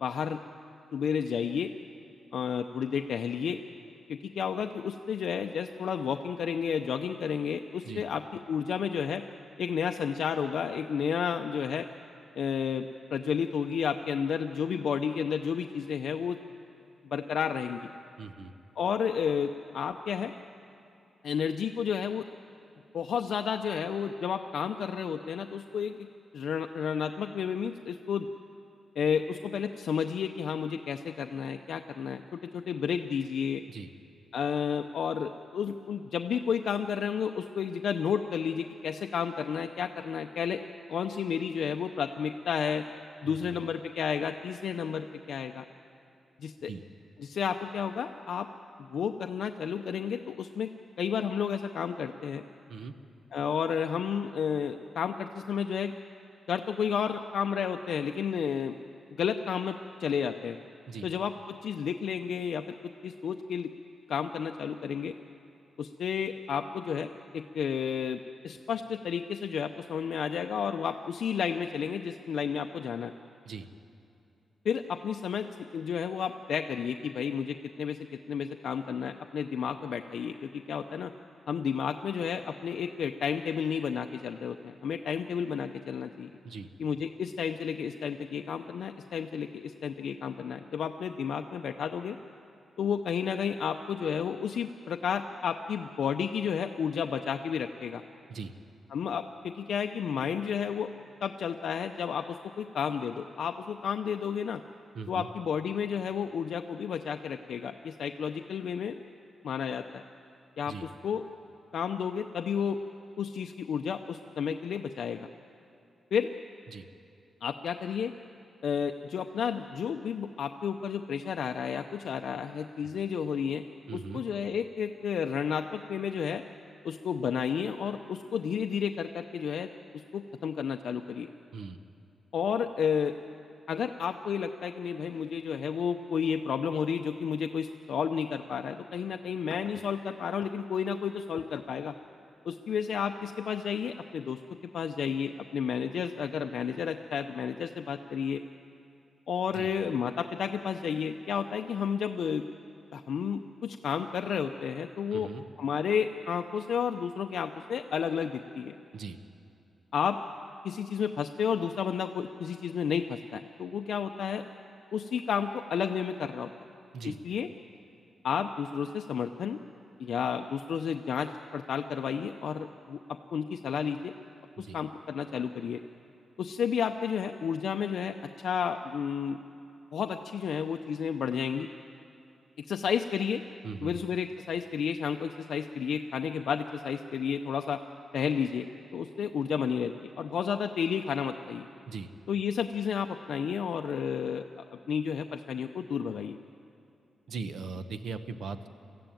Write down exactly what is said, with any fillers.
बाहर सुबेरे जाइए अ, थोड़ी देर टहलिए क्योंकि क्या होगा कि उससे जो है जस्ट थोड़ा वॉकिंग करेंगे या जॉगिंग करेंगे, उससे जी, आपकी ऊर्जा में जो है एक नया संचार होगा, एक नया जो है अ, प्रज्वलित होगी आपके अंदर जो भी बॉडी के अंदर जो भी चीज़ें हैं वो बरकरार रहेंगी। हुँ, हुँ, और अ, आप क्या है एनर्जी को जो है वो बहुत ज़्यादा जो है वो जब आप काम कर रहे होते हैं ना तो उसको एक एक रण रणनात्मक वे में मीन्स इसको ए, उसको पहले समझिए कि हाँ, मुझे कैसे करना है, क्या करना है, छोटे-छोटे ब्रेक दीजिए जी, अ, और उस उन जब भी कोई काम कर रहे होंगे उसको एक जगह नोट कर लीजिए कि कैसे काम करना है, क्या करना है, पहले कौन-सी मेरी जो है वो प्राथमिकता है, दूसरे हुँ, नंबर पे क्या आएगा, तीसरे नंबर पे क्या आएगा। जिससे जी, जिससे आपको क्या होगा, आप वो करना चालू करेंगे तो उसमें कई बार हम लोग ऐसा काम करते हैं हुँ, अ, और हम अ, काम करते समय जो है कर तो कोई और काम रहे होते हैं लेकिन अ, गलत काम में चले जाते हैं। तो जी, जब आप कुछ चीज़ लिख लेंगे या फिर कुछ चीज़ सोच के लि काम करना चालू करेंगे, उससे आपको जो है एक अ, स्पष्ट तरीके से जो है आपको समझ में आ जाएगा और वो आप उसी लाइन में चलेंगे जिस लाइन में आपको जाना है। जी, फिर अपनी समय स जो है वो आप तय करिए कि भई मुझे कितने बजे से कितने बजे से काम करना है, अपने दिमाग में बैठाइए क्योंकि क्या होता है ना, हम दिमाग में जो है अपने एक टाइम टेबल नहीं बना के चल रहे होते हैं, हमें टाइम टेबल बना के चलना चाहिए, जी, कि मुझे इस टाइम से लेके इस टाइम तक ये काम करना है, इस टाइम से लेके इस टाइम तक ये काम करना है। जब आप अपने दिमाग में बैठा दोगे, तो वो कहीं न कहीं आपको जो है वो उसी प्रकार आपकी बॉडी की जो है ऊर्जा बचा के भी रखेगा। जी, हम अब क्योंकि क्या है कि माइंड जो है वो तब चलता है जब आप उसको कोई काम दे दो। आप उसको काम दे दोगे ना, हुँ, तो हुँ, आपकी बॉडी में जो है वो ऊर्जा को भी बचा के रखेगा। ये साइकोलॉजिकल वे में माना जाता है कि आप जी, उसको काम दोगे तभी वो उस चीज़ की ऊर्जा उस समय के लिए बचाएगा। फिर जी, आप क्या करिए अ, जो अपना जो भी ब आपके ऊपर जो प्रेशर आ रहा है या कुछ आ रहा है, चीज़ें जो हो रही हैं, हुँ, उसको हुँ, जो है एक एक रणनात्मक वे में जो है उसको बनाइए और उसको धीरे-धीरे कर कर के जो है उसको ख़त्म करना चालू करिए। हुँ, और अ, अगर आपको ये लगता है कि नहीं भाई मुझे जो है वो कोई ये प्रॉब्लम हो रही है जो कि मुझे कोई सॉल्व नहीं कर पा रहा है, तो कहीं न कहीं मैं नहीं सॉल्व कर पा रहा हूँ लेकिन कोई न कोई तो सॉल्व कर पाएगा। उसकी वजह से आप किसके पास जाइए? अपने दोस्तों के पास जाइए, अपने मैनेजर अगर मैनेजर अच्छा है तो मैनेजर से बात करिए और जी, माता-पिता के पास जाइए। क्या होता है कि हम जब हम कुछ काम कर रहे होते हैं तो हुँ, वो हुँ, हमारे आँखों से और दूसरों की आँखों से अलग-अलग दिखती है। जी, आप किसी चीज़ में फँसते हो और दूसरा बंदा कोई किसी चीज़ में नहीं फँसता है। तो वो क्या होता है, उसी काम को अलग वे में कर रहा होता है। जी, इसलिए आप दूसरों से समर्थन या दूसरों से जाँच-पड़ताल करवाइए और वो आप उनकी सलाह लीजिए और उस जी, काम को करना चालू करिए। उससे भी आपके जो है ऊर्जा में जो है अच्छा उम, बहुत अच्छी जो है वो चीज़ें बढ़ जाएँगी। एक्सरसाइज़ करिए, हुँ, हुँ, सवेरे-सवेरे एक्सरसाइज़ करिए, शाम को एक्सरसाइज़ करिए, खाने के बाद एक्सरसाइज़ करिए, थोड़ा-सा टहल लीजिए, तो उससे ऊर्जा बनी रहती है और बहुत ज़्यादा तेली खाना मत खाइए। जी। तो ये सब चीज़ें आप अपनाइए और अ, अपनी जो है परेशानियों को दूर भगाइए। जी अ, देखिए आपकी बात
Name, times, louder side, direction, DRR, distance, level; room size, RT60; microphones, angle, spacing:
voice 1, 0.0-0.4 0.9-1.7 2.3-3.6 4.1-9.2 9.6-11.9 12.4-16.4 17.0-17.8 18.8-20.3 21.2-22.3 22.9-26.1 26.3-28.3 29.0-33.6 34.3-40.6 40.9-42.8 43.2-45.6 46.4-46.7 47.2-48.5 48.9-50.7 51.0-52.4 53.3-55.9 56.5-58.8 59.2-60.6 61.0-62.7 63.0-63.7 64.1-65.1 65.8-73.1 74.6-75.5 75.7-78.0 78.3-81.1 81.5-86.4 86.8-92.2 92.8-98.0 98.9-100.9 101.2-104.6 105.1-109.0 109.4-110.0 110.6-111.2 111.7-112.8 113.2-115.3 116.1-116.3 117.4-118.1 118.6-123.6 123.9-126.4 126.8-131.3 132.3-133.1 133.7-141.9 142.4-144.4 144.7-148.4 149.3-152.4 152.9-155.3 155.6-158.7 159.9-160.2 160.6-164.4 164.9-166.5 167.0-167.5 168.2-169.6 170.0-174.1 174.6-175.8 176.4-179.4 179.9-181.7 182.7-183.4 183.8-187.8 188.1-191.7 192.3-194.4 194.7-196.4, left 7 dB, 70° left, 5 dB, 0.6 m, -31 dB
voice 2, 18.2-18.5 33.7-33.9 43.2-43.5 46.7-46.8 52.7-52.9 60.9-61.1 73.4-73.7 86.4-86.7 98.3-98.5 104.9-105.3 110.7-110.9 116.7-116.8 123.9-124.2 131.5-131.8 149.5-149.7 155.1-155.4 158.9-159.2 166.9-167.2 174.6-174.8 183.6-184.0 191.9-192.1 197.3-198.7, right 4 dB, 65° right, 10 dB, 1.0 m, -39 dB
22.0 x 15.0 x 9.1 m, 2.7 s
wide cardioid pair, 165°, 0 cm